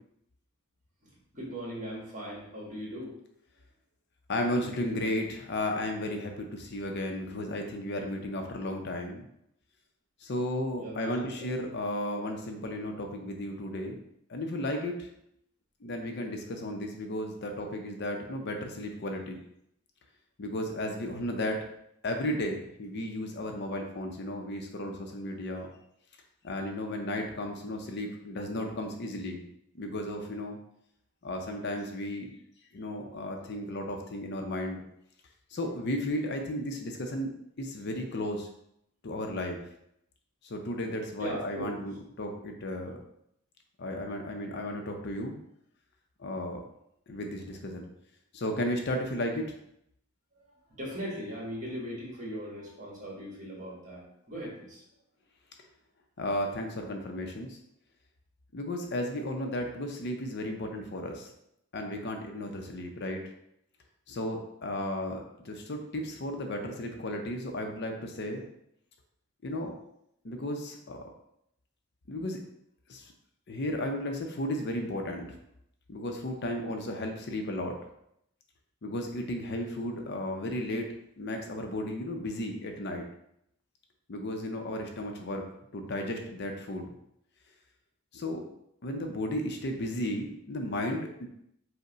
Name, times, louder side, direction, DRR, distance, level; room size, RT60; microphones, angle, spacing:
voice 1, 1.0-3.1 10.8-11.5 41.2-41.7 42.7-42.9 50.8-54.8, equal, 35° right, -4 dB, 1.5 m, -39 dB
voice 2, 4.3-9.3 10.2-14.0 14.3-15.1 15.8-19.4 20.4-21.7 22.0-25.7 26.4-29.4 29.7-30.6 31.2-32.3 32.7-34.8 35.5-37.3 37.6-38.5 39.0-39.6 40.4-43.0 43.8-45.4 46.2-46.6 47.1-47.9 48.3-49.5 56.2-57.6 58.5-61.3 61.7-63.2 64.1-68.4 69.4-69.7 70.2-71.0 72.1-72.4 72.9-73.1 73.5-75.4 75.9-77.8 78.8-80.9 81.2-83.1 84.1-85.5 85.7-86.9 88.1-88.5 88.8-91.3, left 1 dB, 50° left, 3 dB, 0.5 m, -34 dB
5.3 x 2.1 x 3.8 m, 0.76 s
head